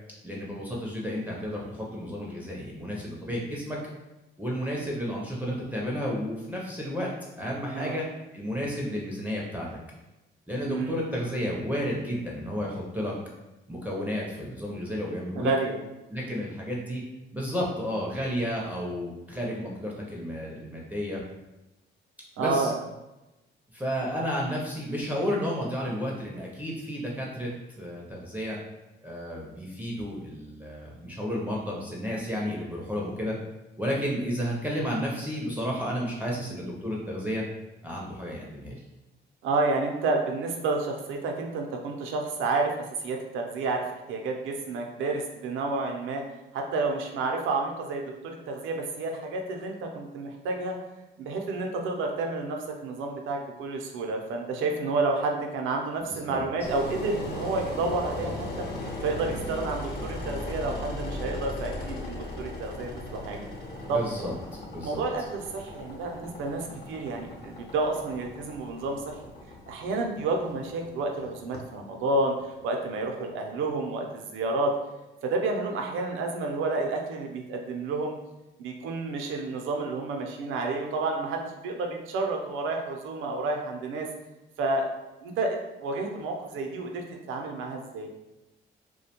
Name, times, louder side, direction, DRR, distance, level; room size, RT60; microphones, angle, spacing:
voice 1, 0.2-3.8 4.4-8.0 8.3-9.7 10.5-13.2 13.7-15.5 16.1-17.0 17.3-21.2 22.4-22.7 23.7-27.5 27.8-28.6 29.0-33.4 33.8-37.4 37.8-38.8 56.1-56.4 63.9-64.3 64.7-65.0, equal, 10° right, -4 dB, 0.4 m, -32 dB
voice 2, 10.7-11.0 15.4-15.8 22.4-22.8 36.3-36.6 39.4-42.7 43.0-46.2 46.5-50.8 51.2-58.7 59.0-63.4 63.9-64.3 64.8-69.2 69.7-72.3 72.6-74.7 75.2-78.1 78.6-84.1 84.6-84.9 85.2-88.1, right 3 dB, 85° right, 2 dB, 0.5 m, -30 dB
Engine, 56.6-73.5, left 1 dB, 50° left, 0.6 m, -38 dB
2.4 x 2.1 x 2.8 m, 0.99 s
cardioid pair, 90°, 20 cm